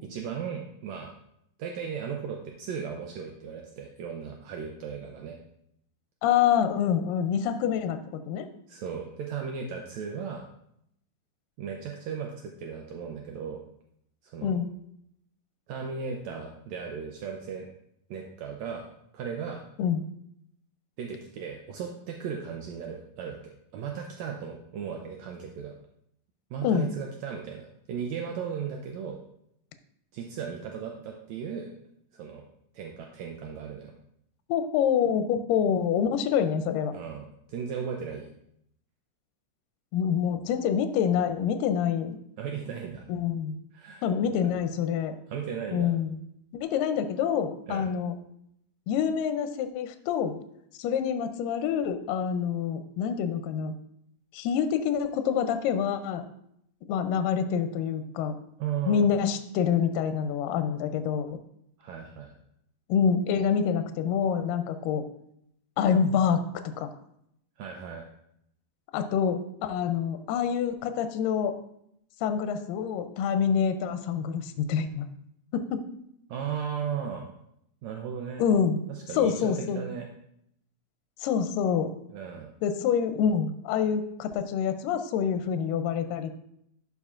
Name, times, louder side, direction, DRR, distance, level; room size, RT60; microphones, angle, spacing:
voice 1, 0.1-1.1 1.6-5.4 8.7-10.4 11.6-13.6 14.2-14.6 15.7-17.7 18.1-18.9 19.1-19.6 21.0-25.7 26.5-29.2 30.1-31.7 32.1-32.4 32.7-33.9 36.9-38.3 42.4-43.1 43.7-44.1 45.3-46.0 47.7-47.9 58.6-59.1 61.8-62.3 67.6-68.0 76.3-77.3 77.8-78.4 78.9-80.1 82.1-82.5, right 7 dB, 90° right, 1 dB, 1.6 m, -36 dB
voice 2, 6.2-8.0 8.3-8.5 14.4-14.7 19.8-20.0 26.6-26.9 34.5-36.9 39.9-42.2 43.1-43.6 44.0-45.1 45.7-46.2 46.5-48.1 48.9-50.4 50.8-53.7 54.3-56.2 56.9-58.3 58.9-61.4 62.9-65.0 65.8-66.4 66.8-66.9 68.9-71.5 72.2-75.1 75.5-75.8 78.4-78.8 79.2-79.8 81.2-81.9 82.6-86.4, left 7 dB, 80° left, 9 dB, 2.2 m, -26 dB
11.5 x 5.5 x 2.4 m, 0.74 s
omnidirectional pair, 3.9 m